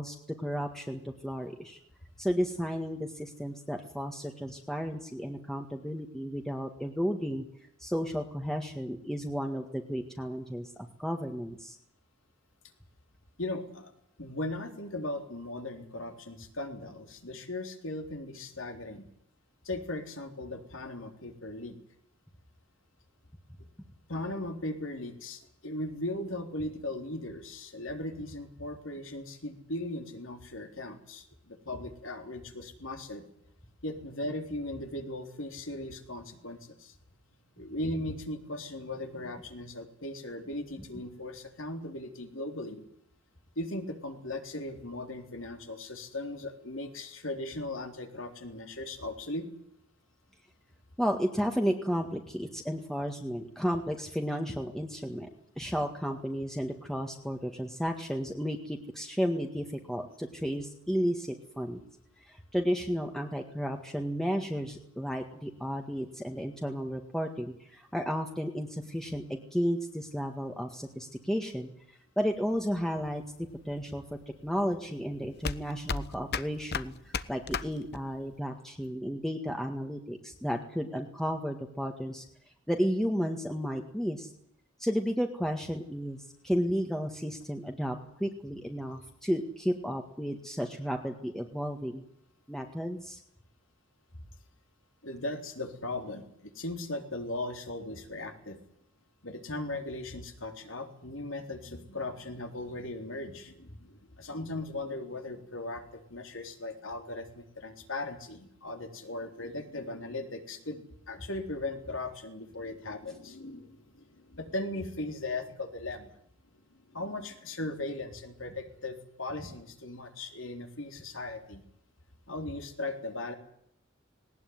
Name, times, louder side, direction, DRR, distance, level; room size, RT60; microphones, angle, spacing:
voice 1, 0.0-1.8 2.2-7.4 7.8-11.8 51.0-55.3 55.6-61.8 62.2-71.7 72.2-73.2 73.7-74.0 74.4-82.2 82.7-84.3 84.8-88.0 88.2-92.0 92.5-93.2, equal, ahead, 3 dB, 1.8 m, -33 dB
voice 2, 13.4-13.9 14.2-19.0 19.6-21.8 23.6-23.7 24.1-33.2 33.8-36.9 37.6-42.8 43.6-49.5 95.0-98.6 99.2-116.2 116.9-121.6 122.3-123.3, left 2 dB, 70° left, 5 dB, 3.8 m, -38 dB
sound 1, 72.4-78.3, left 5 dB, 55° left, 1.0 m, -36 dB
19.5 x 19.5 x 9.6 m, 0.70 s
head